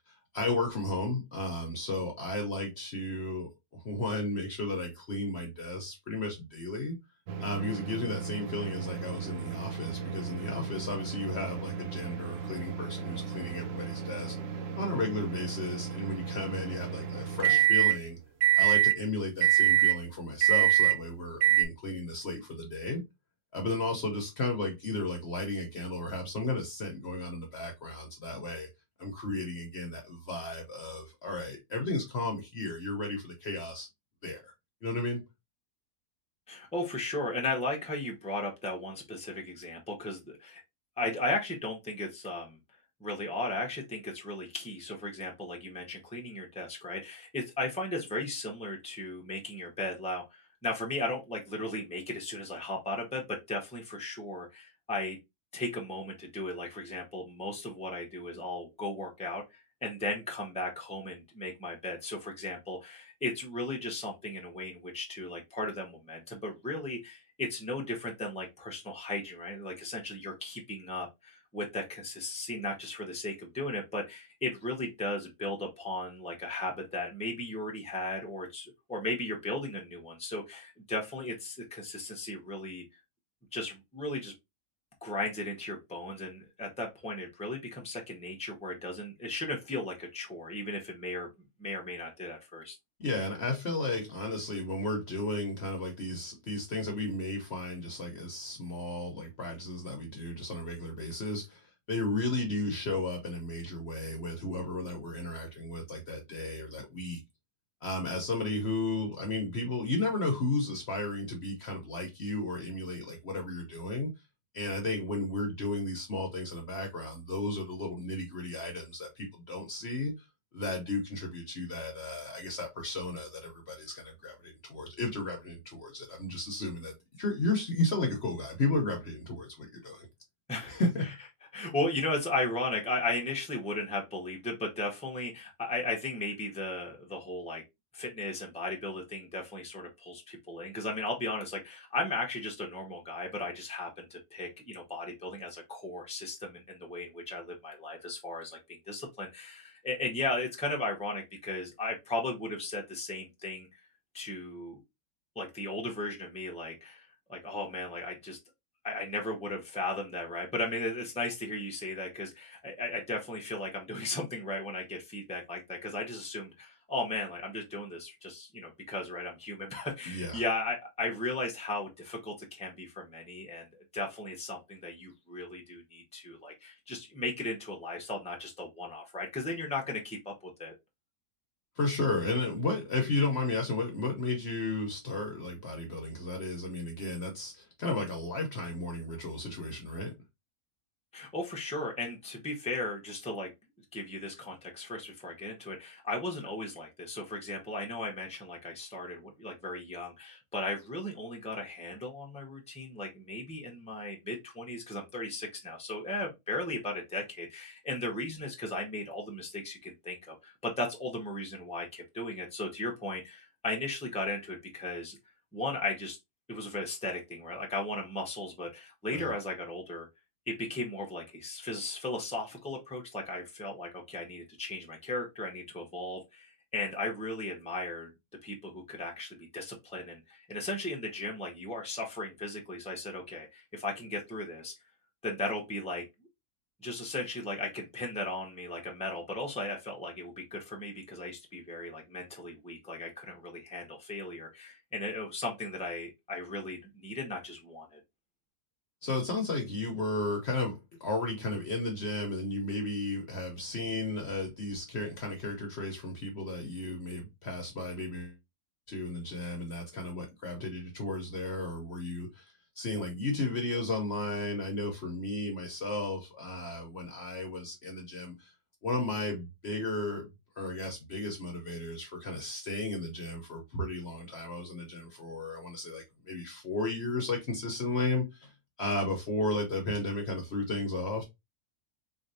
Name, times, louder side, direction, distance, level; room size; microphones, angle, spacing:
voice 1, 0.1-7.0 7.4-14.4 14.8-18.2 18.6-23.0 23.5-28.7 29.0-33.9 34.2-34.5 34.8-35.2 93.0-107.2 107.8-114.1 114.5-120.1 120.5-130.1 130.7-131.1 170.1-170.4 181.8-190.1 219.1-219.3 249.0-258.4 258.9-268.5 268.8-270.3 270.6-278.5 278.8-281.2, left 2 dB, 50° left, 1.0 m, -34 dB
sound 1, 7.3-18.0 18.4-19.0 19.4-20.0 20.4-21.0 21.4-21.6, right 11 dB, 65° right, 1.0 m, -28 dB
voice 2, 36.5-40.6 41.0-42.6 43.0-55.2 55.5-83.0 83.5-84.3 85.0-91.3 91.6-92.8 130.5-130.8 131.5-137.6 137.9-148.6 148.9-153.9 154.1-154.8 155.3-158.4 158.8-180.3 180.6-180.7 191.1-193.5 193.9-215.2 215.5-216.2 216.5-220.1 220.5-228.1 228.4-234.7 235.2-236.0 236.8-248.0, left 2 dB, 5° left, 0.9 m, -36 dB
4.1 x 3.1 x 2.6 m
omnidirectional pair, 1.6 m